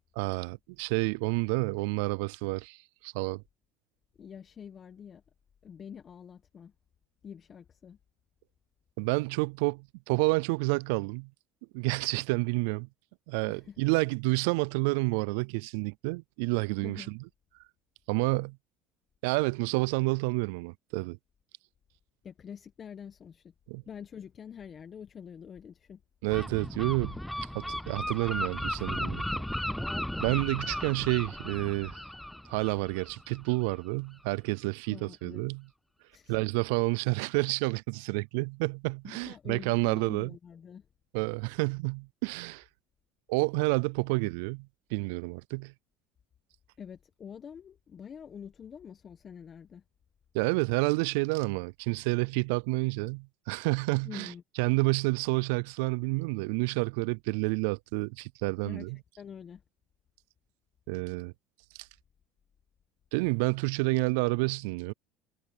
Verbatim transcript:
Aa, şey onun değil mi? Onun arabası var falan. Ya şey vardı ya, Beni Ağlatma diye bir şarkısı. Ben çok pop, pop'a ben çok uzak kaldım. Gerçekten bilmiyorum. Ee, illa ki duysam hatırlarım bu arada kesinlikle. İlla ki duymuşumdur. Ama ya evet, Mustafa Sandal'ı tanıyorum ama tabii. Ya klasiklerden sonuçta. Ben çocukken her yerde o çalıyordu, öyle düşün. Evet evet, yok yok. Hat- hatırlarım yani bu sene. Ben de küçükken şey e, hala var gerçi, Pitbull vardı. Herkesle feat Aa, evet. atıyordu. Plajda falan onun şarkıları çalıyordu sürekli. Aa, öldürüp Mekanlarda da. bağırıyorlardı. Ee, O herhalde pop'a geliyor. Bilmiyorum artık. Evet, o adam bayağı unutuldu ama son senelerde. Ya evet, herhalde şeyden, ama kimseyle feat atmayınca Hmm, kendi başına bir solo şarkısı var mı bilmiyorum da ünlü şarkıları hep birileriyle attığı featlerdendi. gerçekten öyle. Ee, Dedim ki ben Türkçe'de genelde arabesk dinliyorum.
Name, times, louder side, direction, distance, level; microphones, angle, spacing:
voice 1, 0.2-3.4 9.0-11.3 11.7-12.9 13.3-17.2 18.1-18.6 19.2-21.2 23.7-23.8 26.2-29.4 30.2-32.0 32.5-35.7 36.3-40.3 41.1-42.6 43.3-44.7 44.9-45.7 50.3-54.3 54.6-59.0 60.9-61.3 61.8-61.9 63.1-64.9, right 28 dB, 80° right, 0.3 m, -29 dB
voice 2, 4.2-5.2 5.6-6.7 7.2-8.0 13.5-13.7 16.8-17.1 22.2-23.5 23.9-26.0 34.9-35.4 36.1-36.4 39.0-40.8 46.8-49.8 54.0-54.4 58.6-59.6, left 8 dB, 40° left, 1.4 m, -46 dB
Gull seagull, 26.3-33.8, left 1 dB, 5° left, 0.3 m, -36 dB
supercardioid pair, 90°, 0 cm